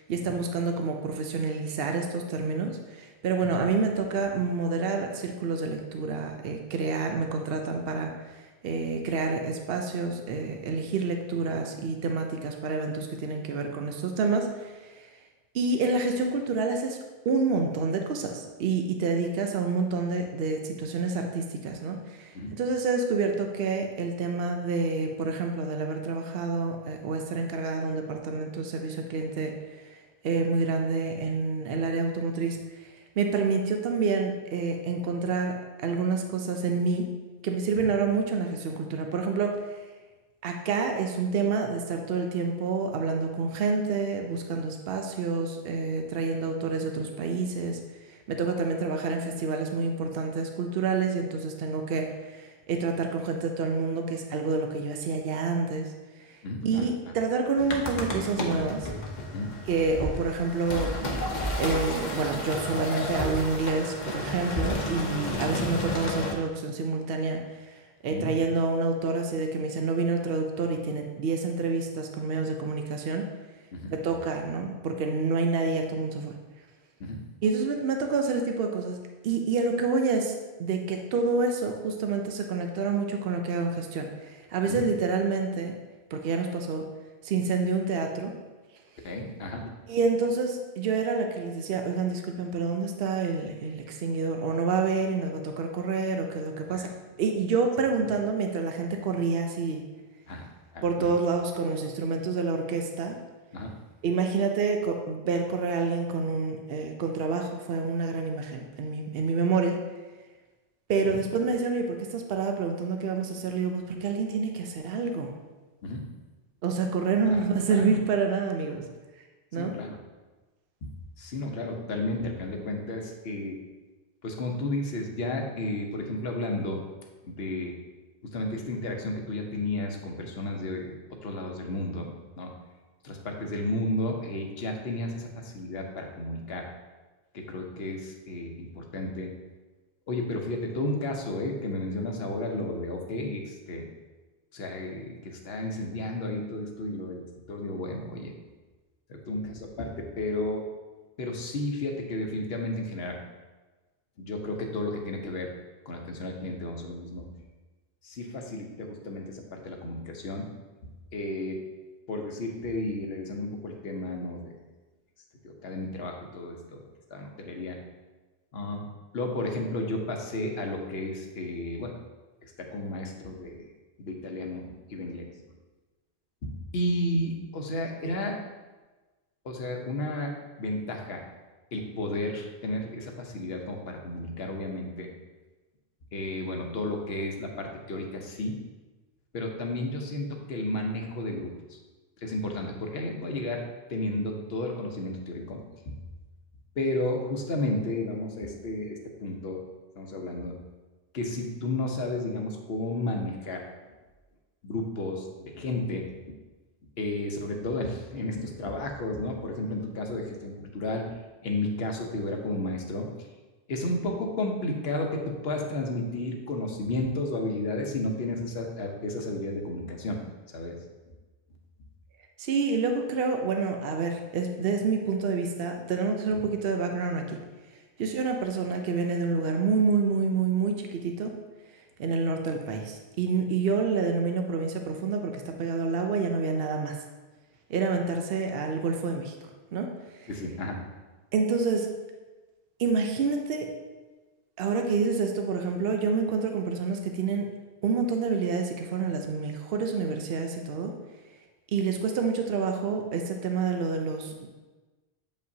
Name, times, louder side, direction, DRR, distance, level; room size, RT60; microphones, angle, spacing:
voice 1, 0.0-8.1 8.6-15.1 15.5-17.0 17.3-29.5 29.9-30.0 30.2-32.6 33.2-37.1 37.4-39.8 40.4-47.8 48.1-55.9 56.3-58.9 59.7-60.9 61.5-73.3 73.9-76.3 77.4-79.0 79.2-80.3 80.6-85.7 86.1-86.9 87.2-88.3 89.9-96.9 97.2-99.8 100.8-103.2 104.0-109.8 110.9-115.3 116.6-118.8 119.5-119.7 222.4-227.4 228.0-231.3 232.0-237.0 237.7-239.3 239.7-239.9 240.2-240.3 241.3-241.9 242.8-243.7 244.6-247.5 247.8-250.9 251.7-254.5, right 4 dB, 65° right, 4 dB, 0.8 m, -28 dB
voice 2, 56.4-57.1 59.3-59.5 65.3-65.5 68.1-68.3 73.7-73.9 77.0-77.2 84.7-84.8 89.0-89.7 96.7-96.9 100.3-100.4 100.7-100.8 103.5-103.7 111.1-111.2 115.8-116.0 117.2-117.4 117.7-117.9 118.8-118.9 119.6-120.0 120.8-120.9 121.2-123.6 124.2-126.8 127.3-127.7 128.3-130.9 131.2-132.1 132.4-132.5 133.0-136.7 137.3-139.3 140.1-143.9 144.5-147.2 147.5-148.3 149.1-150.7 151.2-153.2 154.2-155.5 155.9-157.3 158.0-160.5 161.1-161.7 162.1-164.5 165.4-166.8 167.1-167.8 168.5-168.9 169.1-171.9 172.6-173.6 174.0-175.3 176.4-178.4 179.4-181.2 181.7-185.1 186.1-188.6 189.3-191.8 192.2-193.6 193.9-195.9 196.8-199.6 200.0-200.5 201.1-203.6 204.6-206.4 207.0-211.1 211.4-213.1 213.7-220.2 220.5-220.8 226.3-226.4 240.3-240.8, left 1 dB, 70° left, 2 dB, 1.1 m, -32 dB
sound 1, 57.6-66.3, left 1 dB, 45° left, 0.9 m, -32 dB
7.7 x 5.2 x 2.7 m, 1.2 s
omnidirectional pair, 1.1 m